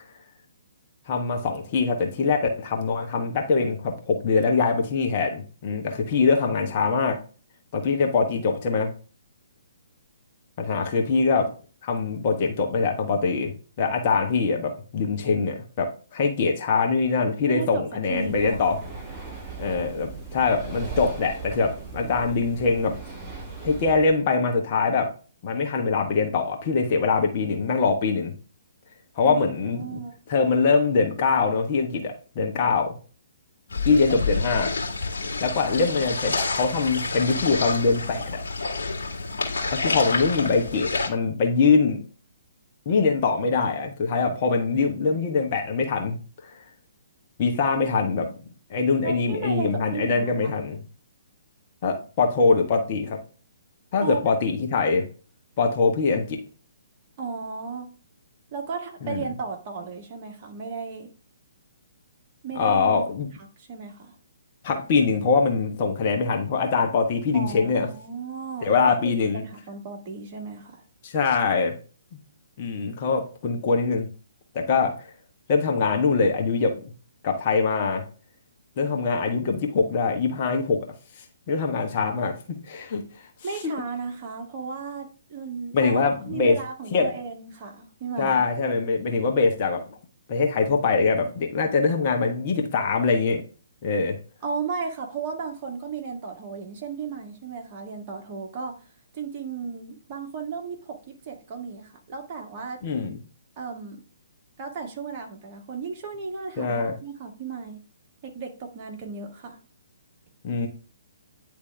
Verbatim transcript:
ทำมาสองที่ครับแต่ที่แรกทำนอนทำแป๊บเดียวเองแบบหกเดือนแล้วย้ายไปที่นี่แทนแต่คือพี่เลือกทำงานช้ามากตอนพี่เรียนปอตรีจบใช่ไหมปัญหาคือพี่ก็ทำโปรเจกต์จบไม่แหละตอนปอตรีแล้วอาจารย์พี่แบบดึงเชงอ่ะแบบให้เกรดช้านู่นนี่นั่นพี่เลยส่งคะแนนไปเรียนต่อเออแบบใช่แบบมันจบแหละแต่คือแบบอาจารย์ดึงเชงแบบให้แก้เล่มไปมาสุดท้ายแบบมันไม่ทันเวลาไปเรียนต่อพี่เลยเสียเวลาไปปีหนึ่งนั่งรอปีหนึ่งเพราะว่าเหมือนเทอมมันเริ่มเดือนเก้าเนาะที่อังกฤษอ่ะเดือนเก้าพี่เรียนจบเดือนห้าแล้วกว่าเล่มมันจะเสร็จอ่ะเขาทำเป็นพิธีตอนเดือนแปดอ่ะแล้วที่พอมันไม่มีใบเกรดอ่ะมันไปยื่นยื่นเรียนต่อไม่ได้อ่ะสุดท้ายอ่ะพอมันเริ่มยื่นเดือนแปดมันไม่ทันวีซ่าไม่ทันแบบไอ้นู่นไอ้นี่ไอ้นี่ไม่ทันไอ้นั่นก็ไม่ทันถ้าปอโทหรือปอตรีครับถ้าเกิดปอตรีที่ไทยปอโทพี่อังกฤษอ๋อแล้วก็ไปเรียนต่อต่อเลยใช่ไหมคะไม่ได้ไม่ได้พักใช่ไหมคะพักปีหนึ่งเพราะว่ามันส่งคะแนนไม่ทันเพราะอาจารย์ปอตรีพี่ดึงเช็คเนี่ยเสียเวลาปีหนึ่งปัญหาตอนปอตรีใช่ไหมคะใช่อืมเขาคุณกลัวนิดนึงแต่ก็เริ่มทำงานนู่นเลยอายุแบบกลับไทยมาเริ่มทำงานอายุเกือบยี่สิบหกได้ยี่สิบห้ายี่สิบหกอ่ะเริ่มทำงานช้ามากไม่ช้านะคะเพราะว่าหมายถึงว่าเบสเทียบเองค่ะใช่ใช่หมายถึงว่าเบสจากแบบประเทศไทยทั่วไปเลยแบบเด็กน่าจะเริ่มทำงานมายี่สิบสามอะไรอย่างเงี้ยเอออ๋อไม่ค่ะเพราะว่าบางคนก็มีเรียนต่อโทอย่างเช่นพี่ไม้ใช่ไหมคะเรียนต่อโทก็จริงๆบางคนเริ่มยี่สิบหกยี่สิบเจ็ดก็มีค่ะแล้วแต่ว่าอืมเอ่อแล้วแต่ช่วงเวลาของแต่ละคนยิ่งช่วงนี้งานหายากใช่ไหมคะพี่ไม้เด็กๆตกงานกันเยอะค่ะอืม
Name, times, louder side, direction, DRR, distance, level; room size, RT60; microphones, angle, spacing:
voice 1, 1.1-7.2 7.7-8.9 10.6-11.5 11.8-13.5 13.8-18.8 19.6-23.0 23.6-25.1 25.4-28.3 29.2-30.0 30.3-33.0 33.8-34.7 35.4-38.4 39.7-42.0 42.8-46.2 47.4-48.3 48.7-50.8 51.8-53.2 53.9-55.1 55.6-56.4 59.0-59.3 62.5-63.3 64.6-67.9 68.6-69.4 71.0-71.8 72.6-74.1 74.5-75.1 75.5-76.7 77.2-78.0 78.8-80.9 81.5-83.0 85.7-86.6 86.9-87.1 88.2-90.0 90.3-93.4 93.8-94.2 102.8-103.2 106.6-106.9 110.4-110.7, left 4 dB, 35° left, 2 dB, 1.2 m, -23 dB
voice 2, 17.5-17.8 18.1-18.6 29.2-30.2 47.7-48.2 49.0-50.5 54.0-54.2 57.2-57.9 58.5-61.1 62.4-63.0 63.6-64.1 67.3-70.8 83.4-88.4 94.4-98.8 99.1-102.8 103.6-104.0 104.6-107.8 108.2-109.6, right 5 dB, 35° right, 1 dB, 1.6 m, -35 dB
Breathing, 18.0-24.2, right 4 dB, 10° right, 1.5 m, -38 dB
sound 1, 33.7-41.1, left 3 dB, 55° left, 1.8 m, -28 dB
9.9 x 3.4 x 3.4 m, 0.37 s
figure-of-eight pair, 130°, 0 cm